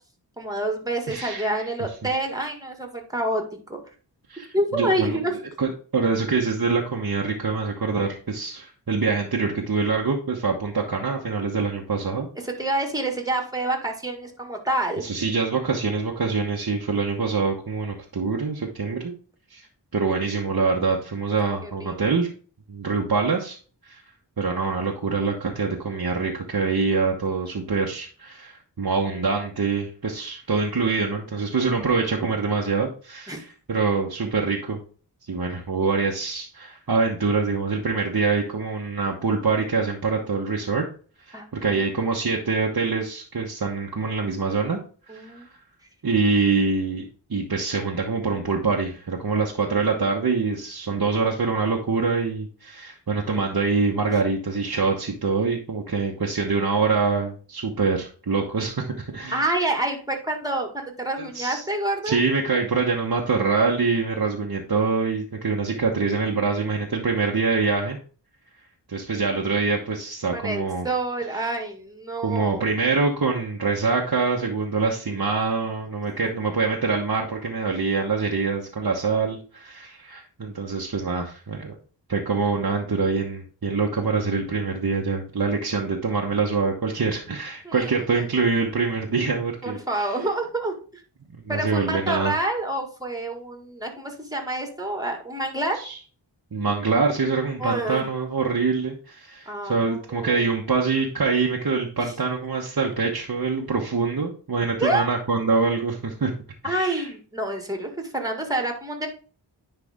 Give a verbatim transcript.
como dos veces allá en el hotel. Ay, no, eso fue caótico. Yo, Ay, bueno, Dios. cu- ahora eso que dices de la comida rica me hace acordar, pues, el viaje anterior que tuve largo, pues fue a Punta Cana a finales del año pasado. Eso te iba a decir, ese ya fue de vacaciones como tal. Eso sí, ya es vacaciones, vacaciones, sí, fue el año pasado como en octubre, septiembre, pero buenísimo, la verdad, fuimos a, Qué a un rico. hotel, Rio Palace, pero no, una locura la cantidad de comida rica que había, todo súper como abundante, pues todo incluido, ¿no? Entonces pues uno aprovecha a comer demasiado, pero súper rico. Y bueno, hubo varias aventuras, digamos, el primer día hay como una pool party que hacen para todo el resort, Ah, porque ahí hay como siete hoteles que están como en la misma zona. mm, Y, y pues se junta como por un pool party. Era como las cuatro de la tarde y es- son dos horas, pero una locura. Y bueno, tomando ahí margaritas y shots y todo. Y como que en cuestión de una hora, súper locos. ay, ahí ahí fue cuando, cuando te Es- rasguñaste, gordo. Sí, me caí por allá en un matorral y me rasguñé todo y me quedó una cicatriz en el brazo. Imagínate el primer día de viaje. Entonces, pues ya el otro día, pues estaba Con el como, sol, ay, como no. primero con resaca, segundo lastimado. No me, que- no me podía meter al mar porque me dolían las heridas con la sal. Entonces, pues nada, bueno, fue como una aventura bien, bien loca para hacer el primer día ya. La lección de tomarme la suave cualquier, cualquier todo Mm, incluido el primer día por porque favor. no ¿Pero se fue un vuelve nada. matorral o fue un, ¿cómo es que se llama esto? Ah, ¿un manglar? Manglar, sí, eso era como un Ah, pantano horrible. O sea, como que di un paso y caí y me quedó el pantano como hasta el pecho de lo profundo. Imagínate una anaconda o algo. ay, no, en serio, pues Fernando, o sea, era como un deporte.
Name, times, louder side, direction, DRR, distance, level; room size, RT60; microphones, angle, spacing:
voice 1, 0.4-3.8 4.5-5.4 12.4-15.0 21.6-21.9 33.3-33.4 41.3-41.5 45.1-45.5 59.3-62.2 70.3-72.6 87.6-88.4 89.6-91.0 91.5-95.8 97.6-98.1 99.5-100.5 102.0-102.1 104.8-105.1 106.6-109.1, right 1 dB, 10° right, 3 dB, 1.9 m, -28 dB
voice 2, 1.1-1.5 4.3-4.5 4.7-12.3 15.0-19.1 19.5-19.7 19.9-22.3 22.7-23.6 23.8-24.0 24.4-34.8 35.3-40.8 41.3-44.8 45.1-45.4 46.0-47.0 47.3-59.7 61.2-61.6 62.0-68.0 68.9-70.9 72.2-81.7 82.1-90.1 91.4-92.3 95.7-96.0 96.5-106.3 106.6-107.1, right 4 dB, 55° right, -1 dB, 1.1 m, -25 dB
10.0 x 3.4 x 3.6 m, 0.39 s
wide cardioid pair, 45°, 43 cm